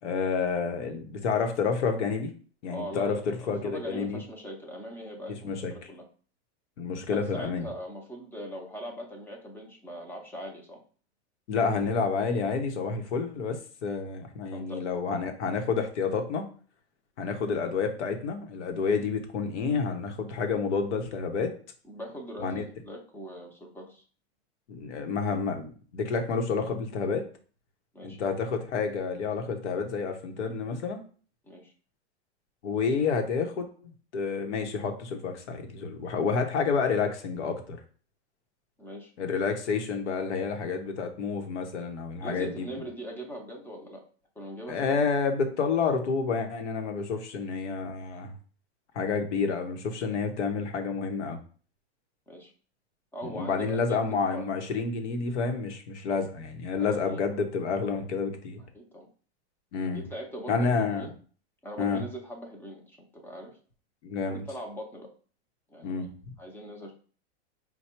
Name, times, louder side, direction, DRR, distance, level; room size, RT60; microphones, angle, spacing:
voice 1, 0.0-2.3 2.6-4.2 5.4-5.7 6.8-7.7 11.5-16.4 17.2-21.5 22.4-22.6 24.7-27.2 28.0-31.0 32.6-37.8 39.2-42.6 44.7-48.3 48.9-51.4 53.2-58.6 59.7-60.0 60.5-61.1 61.8-62.0 64.0-64.4 65.8-66.3, left 5 dB, 90° left, 5 dB, 1.0 m, -29 dB
voice 2, 2.7-6.1 7.1-10.8 14.5-14.9 21.8-24.0 27.9-28.2 31.4-31.7 38.8-39.1 42.2-44.0 44.4-44.9 52.3-52.5 53.1-54.5 54.7-54.8 56.7-57.2 58.7-59.1 59.9-61.2 61.6-63.6 64.3-65.1 65.7-66.0 66.4-66.9, right 1 dB, 5° left, 1 dB, 0.6 m, -41 dB
4.6 x 2.3 x 4.4 m, 0.42 s
supercardioid pair, 145°, 34 cm